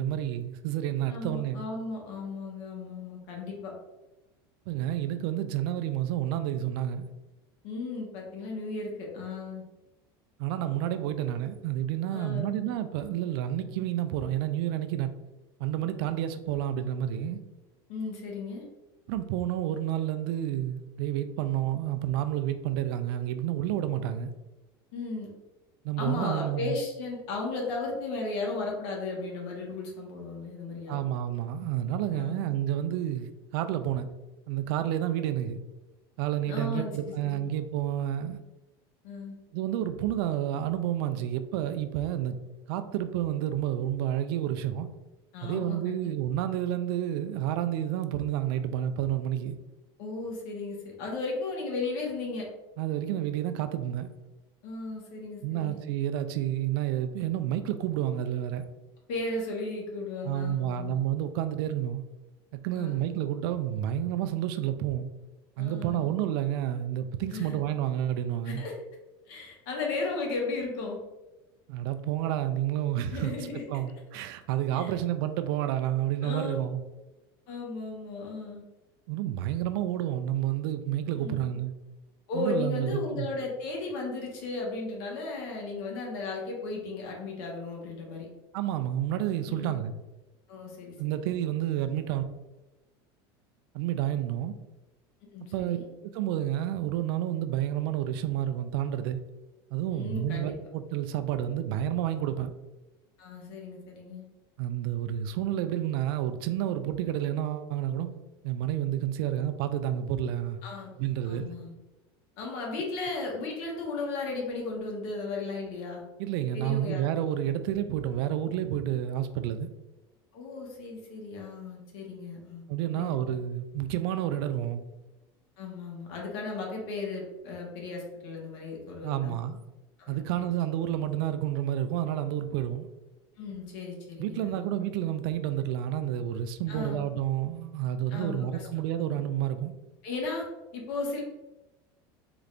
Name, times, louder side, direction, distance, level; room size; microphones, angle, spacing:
voice 1, 0.0-1.6 4.7-7.1 10.4-15.1 15.6-17.4 19.1-24.3 25.8-26.8 30.9-34.1 34.5-35.6 36.2-38.4 39.5-42.4 42.7-44.9 45.4-49.6 52.8-54.1 55.4-58.7 60.2-62.0 62.5-65.1 65.6-68.6 71.7-73.3 73.7-76.8 79.1-81.7 82.3-83.3 88.5-89.9 91.0-92.2 93.7-94.5 95.5-99.2 99.7-102.5 104.6-108.1 108.4-110.6 111.0-111.5 116.2-119.7 122.7-124.8 129.0-129.6 130.1-132.9 134.2-139.7, right 11 dB, 70° right, 0.4 m, -30 dB
voice 2, 1.1-3.7 7.6-9.6 12.1-12.5 17.9-18.6 24.9-25.3 26.0-31.0 32.1-32.4 36.5-37.4 39.0-39.4 45.3-46.1 50.0-52.5 54.6-55.8 59.1-61.0 62.7-63.1 65.6-66.1 67.3-67.6 68.4-68.7 69.3-71.0 73.1-73.8 74.7-74.9 76.2-76.7 77.5-78.6 81.1-81.5 82.3-88.3 89.5-89.8 90.5-91.3 95.3-95.8 99.9-100.5 103.2-104.2 110.6-110.9 111.2-111.7 112.4-116.0 116.5-117.0 120.3-122.6 122.9-123.4 125.6-129.4 130.0-130.5 133.4-134.6 136.7-137.1 138.1-138.7 140.0-140.5 140.7-141.2, left 3 dB, 65° left, 1.2 m, -35 dB
3.9 x 2.4 x 3.3 m
supercardioid pair, 140°, 13 cm